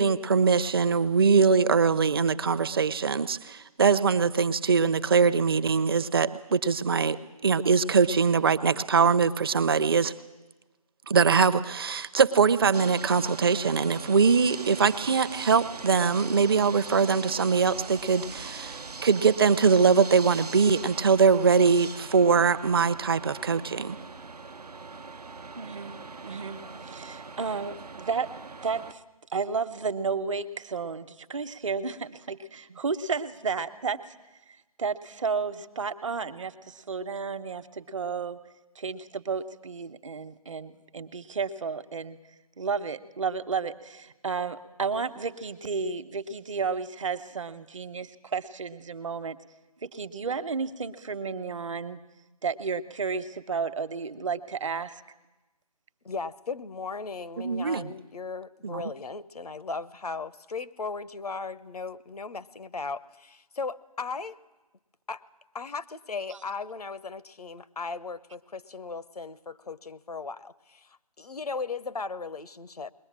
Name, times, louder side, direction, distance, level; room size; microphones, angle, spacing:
voice 1, 0.0-7.2 7.4-10.1 11.1-24.0 57.4-57.9 58.6-58.8, right 5 dB, 40° right, 0.7 m, -22 dB
sound 1, 12.7-28.9, right 4 dB, 90° right, 0.9 m, -42 dB
voice 2, 25.6-28.3 28.6-29.0 29.3-34.0 34.8-38.4 38.8-42.2 42.6-49.4 49.8-52.0 52.4-55.0 66.3-66.4, right 5 dB, 55° right, 1.1 m, -32 dB
voice 3, 56.0-64.4 65.1-65.2 65.5-72.9, left 4 dB, 80° left, 0.8 m, -37 dB
21.5 x 19.0 x 7.5 m
figure-of-eight pair, 155°, 19 cm